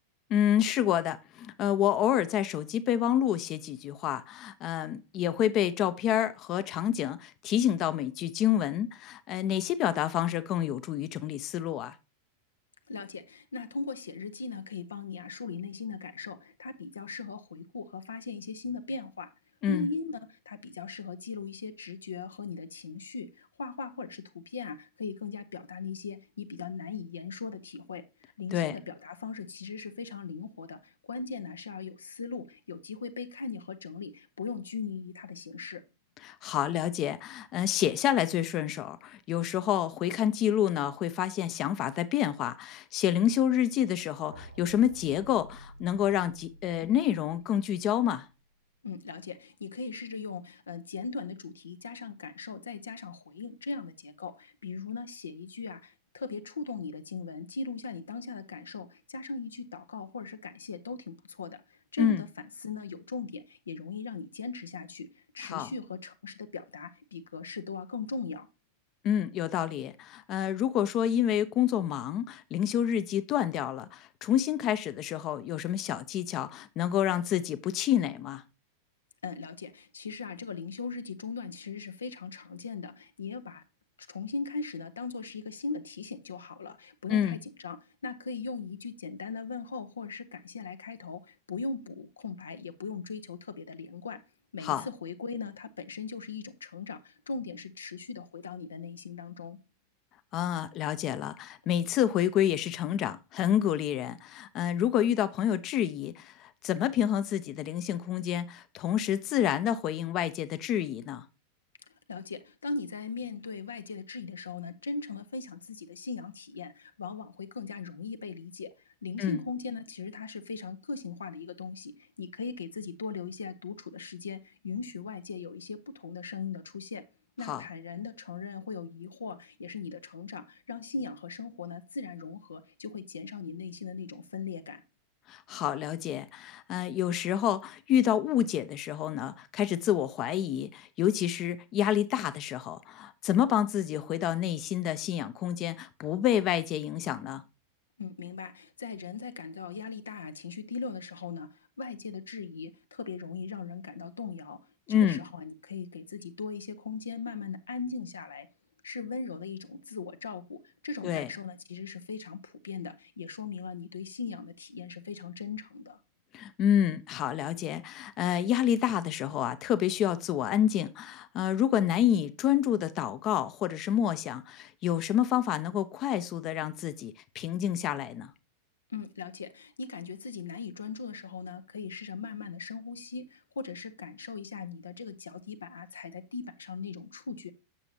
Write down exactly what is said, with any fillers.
嗯，试过的。呃，我偶尔在手机备忘录写几句话，嗯、也会被照片儿和场景提醒到每句经文。呃，哪些表达方式更有助于整理思路啊？了解。那通过写日记呢，可以帮你啊梳理内心的感受，它比较适合回顾和发现一些新的变化。录嗯。音呢，它比较适合记录一些直觉和你的情绪。画画或者是图片啊，可以更加表达那些你比较难以言说的体会。灵性的对。表达方式其实是非常灵活的，关键呢是要有思路，有机会被看见和整理，不用拘泥于它的形式。好，了解。嗯，写下来最顺手。有时候回看记录呢，会发现想法在变化。写灵修日记的时候，有什么结构能够让记呃内容更聚焦吗？嗯，了解。你可以试着用呃简短的主题加上感受，再加上回应这样的结构。比如呢，写一句啊特别触动你的经文，记录下你当下的感受，加上一句祷告或者是感谢，都挺不错的。这样的嗯。反思呢有重点，也容易让你坚持下去。持续好。和诚实的表达比格式都要更重要。嗯，有道理。呃，如果说因为工作忙，灵修日记断掉了，重新开始的时候，有什么小技巧能够让自己不气馁吗？嗯，了解。其实啊，这个灵修日记中断其实是非常常见的，你也把重新开始呢当做是一个新的提醒就好了，不用太嗯。紧张。那可以用一句简单的问候或者是感谢来开头，不用补空白，也不用追求特别的连贯。每一次好。回归呢，它本身就是一种成长，重点是持续的回到你的内心当中。啊，了解了。每次回归也是成长，很鼓励人。嗯、如果遇到朋友质疑，怎么平衡自己的灵性空间，同时自然的回应外界的质疑呢？了解，当你在面对外界的质疑的时候呢，真诚的分享自己的信仰体验，往往会更加容易被理解。灵性嗯。空间呢，其实它是非常个性化的一个东西，你可以给自己多留一些独处的时间，允许外界有一些不同的声音的出现。那好。坦然的承认会有疑惑，也是你的成长，让信仰和生活呢自然融合，就会减少你内心的那种分裂感。好，了解。呃，有时候遇到误解的时候呢，开始自我怀疑，尤其是压力大的时候，怎么帮自己回到内心的信仰空间，不被外界影响呢？嗯，明白。在人在感到压力大、情绪低落的时候呢，外界的质疑特别容易让人感到动摇。这个时嗯。候啊，你可以给自己多一些空间，慢慢的安静下来，是温柔的一种自我照顾。这种感对。受呢，其实是非常普遍的，也说明了你对信仰的体验是非常真诚的。嗯，好，了解。呃，压力大的时候啊，特别需要自我安静。呃，如果难以专注的祷告或者是默想，有什么方法能够快速的让自己平静下来呢？嗯，了解。你感觉自己难以专注的时候呢，可以试着慢慢的深呼吸，或者是感受一下你的这个脚底板啊踩在地板上那种触觉。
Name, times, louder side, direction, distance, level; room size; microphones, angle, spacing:
voice 1, 0.3-12.0 19.6-19.9 28.5-28.7 36.2-48.3 62.0-62.2 65.4-65.7 69.0-78.4 87.1-87.4 94.6-94.9 100.3-111.3 119.2-119.4 127.5-127.6 135.3-147.4 154.9-155.2 161.0-161.3 166.3-178.3, left 10 dB, 35° left, 0.7 m, -28 dB
voice 2, 12.9-19.3 19.7-28.0 28.4-35.8 48.8-62.3 62.6-68.5 79.2-83.6 84.1-94.2 94.5-99.6 112.1-127.0 127.4-134.8 148.0-151.5 151.8-154.6 154.9-158.5 158.8-166.0 178.9-187.5, left 4 dB, 70° left, 0.7 m, -39 dB
sound 1, 44.0-48.0, equal, 80° right, 0.9 m, -50 dB
8.5 x 6.8 x 2.7 m
figure-of-eight pair, 90°, 0 cm